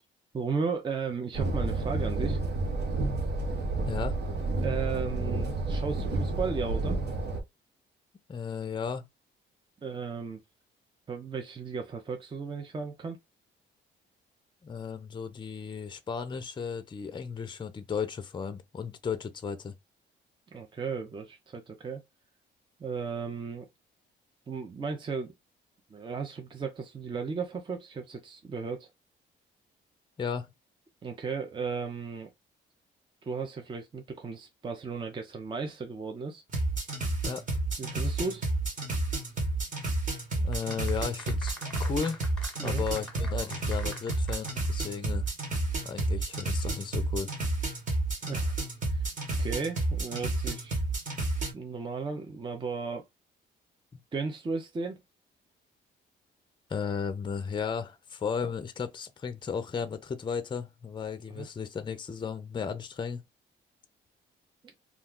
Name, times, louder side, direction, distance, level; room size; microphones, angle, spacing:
voice 1, 0.3-2.4 4.6-7.0 9.8-10.4 11.1-13.2 20.5-22.0 22.8-23.7 24.5-25.3 25.9-28.9 31.0-32.3 33.2-36.4 37.8-38.4 42.6-42.8 48.2-48.5 48.9-49.1 49.4-50.8 51.5-53.0 54.1-55.0 61.3-61.5, right 5 dB, 25° right, 0.5 m, -35 dB
sound 1, 1.3-7.4, right 2 dB, 60° right, 0.8 m, -30 dB
voice 2, 3.9-4.2 8.3-9.1 14.6-19.7 30.2-30.5 37.2-37.4 40.4-41.5 41.8-42.2 42.6-45.3 45.8-47.3 53.9-54.0 56.7-63.2, left 6 dB, 25° left, 0.5 m, -34 dB
sound 2, 36.5-51.5, right 2 dB, 40° right, 1.1 m, -31 dB
sound 3, 40.5-45.0 45.3-45.4, left 1 dB, 5° left, 1.2 m, -46 dB
2.4 x 2.2 x 3.6 m
cardioid pair, 90°, 20 cm